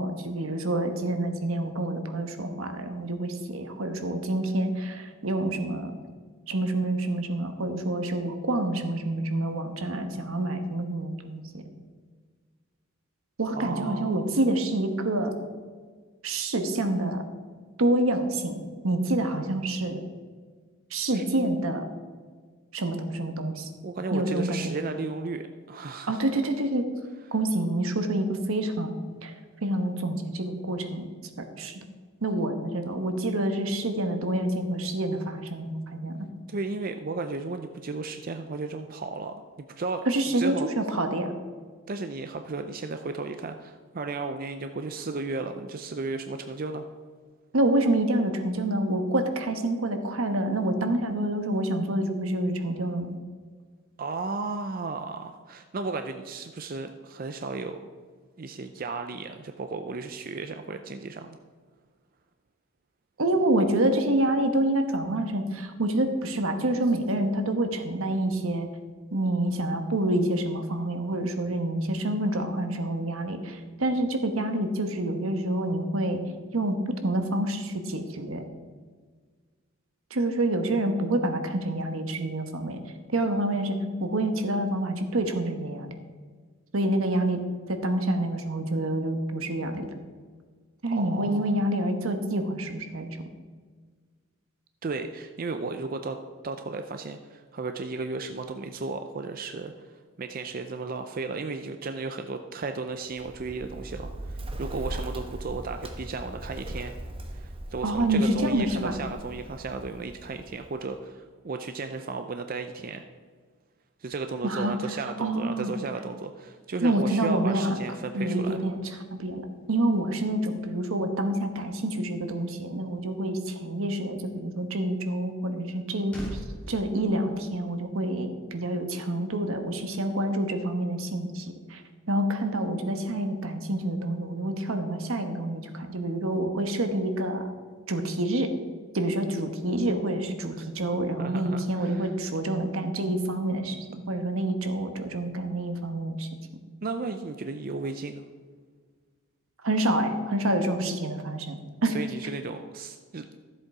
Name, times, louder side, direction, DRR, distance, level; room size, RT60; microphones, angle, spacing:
voice 1, 0.0-5.9 6.5-11.6 13.4-15.3 16.2-17.2 17.8-18.6 18.8-20.0 20.9-21.9 22.7-23.7 24.1-24.8 26.1-26.9 27.3-28.9 29.2-29.3 29.6-31.1 31.4-31.8 32.2-36.2 40.1-41.3 47.5-53.2 63.2-68.7 69.1-76.2 76.5-78.4 80.1-82.8 83.1-85.9 86.7-89.9 90.8-93.2 107.8-109.0 114.4-114.8 115.2-115.7 116.8-117.8 118.1-118.8 119.1-126.4 126.7-131.8 132.1-137.5 137.9-138.5 138.9-146.3 149.6-152.0, right 1 dB, 80° right, 7 dB, 1.2 m, -27 dB
voice 2, 13.5-14.3 21.1-21.2 23.8-26.2 36.5-40.1 40.4-40.7 41.9-46.9 54.0-57.8 58.4-61.4 90.9-91.6 94.8-107.0 107.3-113.1 114.0-118.6 140.6-140.7 141.2-142.1 146.8-148.3 151.9-153.4, right 3 dB, 45° right, 7 dB, 0.5 m, -34 dB
Bird, 103.1-110.9, right 1 dB, 25° right, 1.0 m, -39 dB
sound 1, 125.6-128.0 128.3-128.6, equal, 5° left, 2.8 m, -42 dB
13.0 x 7.6 x 4.9 m, 1.6 s
head